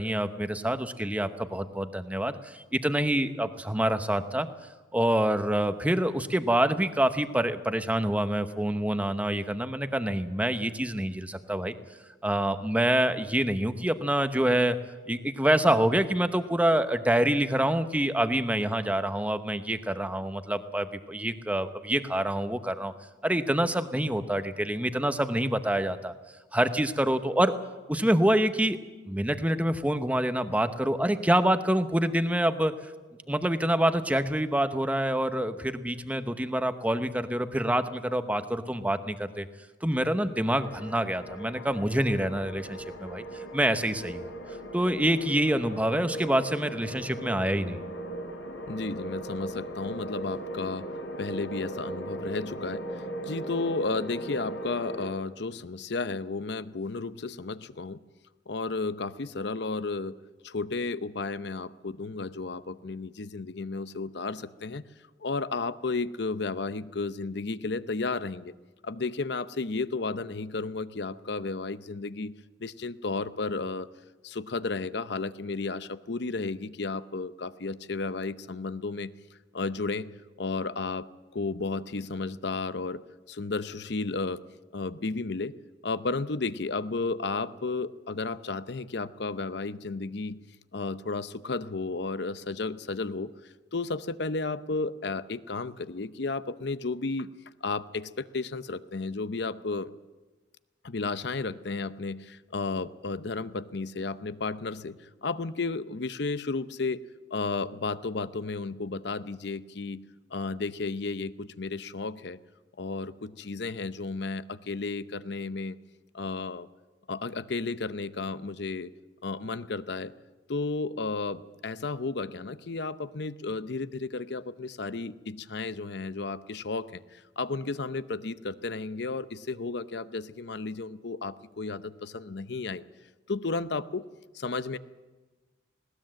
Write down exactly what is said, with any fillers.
नहीं आप मेरे साथ, उसके लिए आपका बहुत-बहुत धन्यवाद। इतना ही अब हमारा साथ था और फिर उसके बाद भी काफ़ी परे परेशान हुआ मैं फ़ोन-वोन आना, ये करना, मैंने कहा नहीं, मैं ये चीज़ नहीं झेल सकता भाई। अ, मैं ये नहीं हूँ कि अपना जो है ए एक वैसा हो गया कि मैं तो पूरा डायरी लिख रहा हूँ कि अभी मैं यहाँ जा रहा हूँ, अब मैं ये कर रहा हूँ, मतलब अभी ये क अब ये खा रहा हूँ, वो कर रहा हूँ। अरे इतना सब नहीं होता डिटेलिंग में, इतना सब नहीं बताया जाता। हर चीज़ करो तो और उसमें हुआ ये कि मिनट-मिनट में फ़ोन घुमा देना, बात करो। अरे क्या बात करूँ पूरे दिन में अब मतलब इतना बात हो चैट पे भी बात हो रहा है और फिर बीच में दो तीन बार आप कॉल भी कर दे रहे हो, फिर रात में करो बात करो, तुम बात नहीं करते। तो मेरा ना दिमाग भन्ना गया था। मैंने कहा मुझे नहीं रहना रिलेशनशिप में भाई, मैं ऐसे ही सही हूँ। तो एक यही अनुभव है, उसके बाद से मैं रिलेशनशिप में आया ही नहीं। जी, जी, मैं समझ सकता हूँ मतलब आपका पहले भी ऐसा अनुभव रह चुका है। जी, तो अ, देखिए आपका अ, जो समस्या है वो मैं पूर्ण रूप से समझ चुका हूँ और काफ़ी सरल और छोटे उपाय मैं आपको दूँगा जो आप अपनी निजी ज़िंदगी में उसे उतार सकते हैं और आप एक वैवाहिक ज़िंदगी के लिए तैयार रहेंगे। अब देखिए मैं आपसे ये तो वादा नहीं करूँगा कि आपका वैवाहिक ज़िंदगी निश्चित तौर पर अ, सुखद रहेगा। हालाँकि मेरी आशा पूरी रहेगी कि आप काफ़ी अच्छे वैवाहिक संबंधों में अ, जुड़ें और आपको बहुत ही समझदार और सुंदर सुशील अ अ, बीवी मिले। अ, परंतु देखिए अब आप अगर आप चाहते हैं कि आपका वैवाहिक ज़िंदगी अ, थोड़ा सुखद हो और सजग सजल हो, तो सबसे पहले आप अ, एक काम करिए कि आप अपने जो भी आप एक्सपेक्टेशंस रखते हैं, जो भी आप अभिलाषाएँ रखते हैं अपने अ अ, धर्मपत्नी से या अपने पार्टनर से, आप उनके विशेष रूप से अ, बातों-बातों में उनको बता दीजिए कि अ, देखिए ये, ये कुछ मेरे शौक हैं और कुछ चीज़ें हैं जो मैं अकेले करने में अ अ, अ, अकेले करने का मुझे अ, मन करता है। तो अ, ऐसा होगा क्या ना कि आप अपने ज धीरे-धीरे करके आप अपनी सारी इच्छाएँ जो हैं, जो आपके शौक हैं, आप उनके सामने प्रतीत करते रहेंगे और इससे होगा कि आप जैसे कि मान लीजिए उनको आपकी कोई आदत पसंद नहीं आई, तो तुरंत आपको समझ में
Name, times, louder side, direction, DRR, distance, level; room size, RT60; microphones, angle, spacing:
voice 1, 0.0-4.5 4.9-11.7 12.2-14.8 15.1-22.9 23.2-26.1 26.5-27.5 27.9-28.8 29.0-32.7 33.3-39.5 39.8-43.2 43.5-44.3 44.7-47.8, right 1 dB, 10° right, 10 dB, 0.9 m, -26 dB
sound 1, 40.5-55.1, right 1 dB, 90° left, 3.5 m, -38 dB
voice 2, 48.7-50.9 51.2-58.0 58.5-60.2 60.4-64.8 65.2-68.5 68.8-73.9 74.2-79.1 79.5-81.1 81.3-83.0 83.3-84.4 84.7-85.5 85.8-90.4 90.7-93.3 93.7-97.3 97.6-99.9 100.8-107.0 107.3-110.0 110.3-112.4 112.8-115.8 116.1-116.7 117.1-118.9 119.2-120.1 120.5-132.9 133.3-134.0 134.3-134.8, left 3 dB, 60° left, 14 dB, 0.7 m, -33 dB
20.5 x 18.0 x 7.7 m, 1.3 s
head